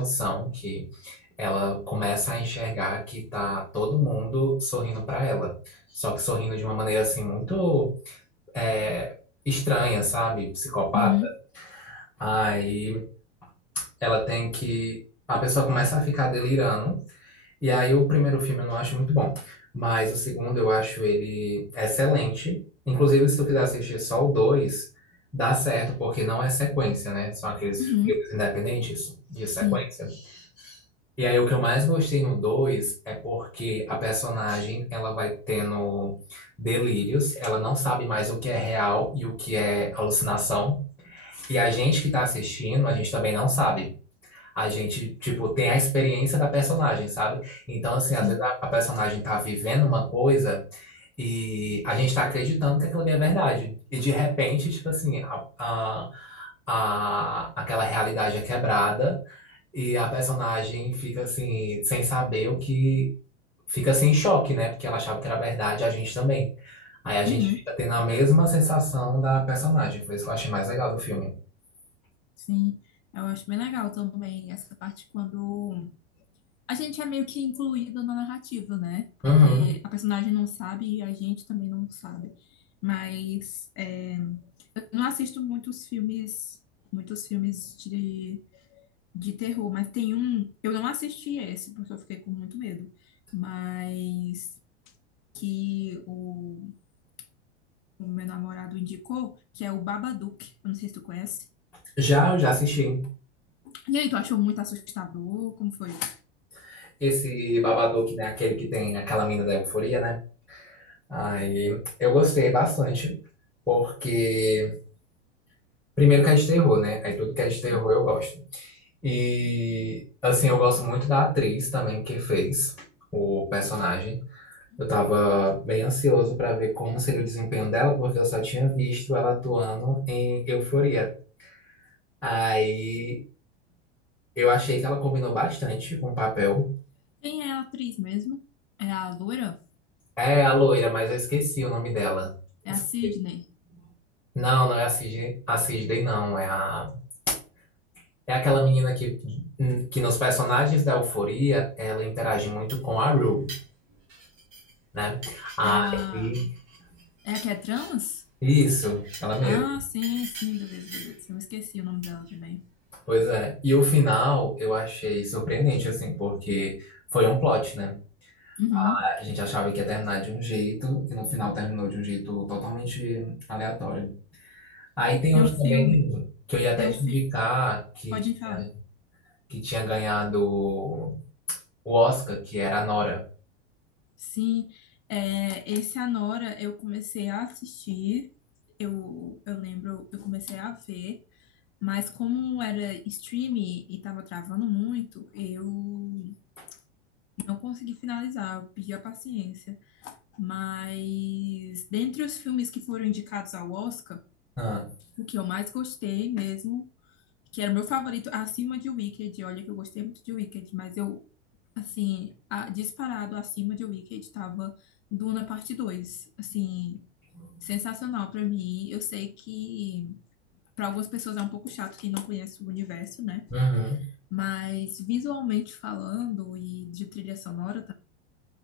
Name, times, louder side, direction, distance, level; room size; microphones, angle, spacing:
voice 1, 0.0-8.2 8.5-9.1 9.4-11.3 11.7-13.0 13.7-15.0 15.3-24.8 25.3-27.9 28.3-29.8 30.3-30.8 31.2-43.9 44.3-63.1 63.7-67.5 67.8-71.3 79.2-79.7 102.0-103.0 106.5-110.2 110.5-113.2 113.7-114.7 116.0-122.7 123.1-131.1 131.4-131.5 132.2-133.2 134.4-136.7 140.2-142.3 142.7-142.8 144.3-147.0 147.3-147.4 148.3-153.5 154.9-156.5 158.4-159.6 163.1-168.0 168.4-174.1 174.4-176.2 176.5-178.6 179.5-181.2 181.5-181.6 181.8-183.2 204.6-204.9 217.4-217.5 223.5-224.0, left 1 dB, 5° left, 1.7 m, -25 dB
voice 2, 10.9-11.3 27.8-28.2 29.5-29.9 48.2-48.4 67.3-67.6 72.4-72.8 73.1-75.9 76.7-79.1 79.4-82.3 82.8-84.4 84.8-86.6 86.9-88.4 88.7-88.8 89.1-92.9 93.3-94.5 95.3-96.7 98.0-101.4 103.7-106.2 117.7-117.8 137.2-138.4 138.8-139.6 142.6-143.5 155.6-156.4 157.2-158.2 159.4-162.6 168.6-169.0 175.3-176.0 176.8-177.2 178.1-178.7 184.2-188.3 188.8-191.2 191.8-196.4 197.5-199.8 200.0-204.2 205.2-206.9 207.5-211.2 211.8-214.7 215.1-217.0 217.6-220.2 220.8-223.5 224.3-227.9, left 13 dB, 35° left, 0.5 m, -31 dB
sound 1, 152.4-154.7 155.0-158.1 158.7-159.5 160.0-161.3 162.0-162.4, right 3 dB, 45° right, 1.8 m, -43 dB
4.9 x 3.0 x 2.6 m
figure-of-eight pair, 90°, 34 cm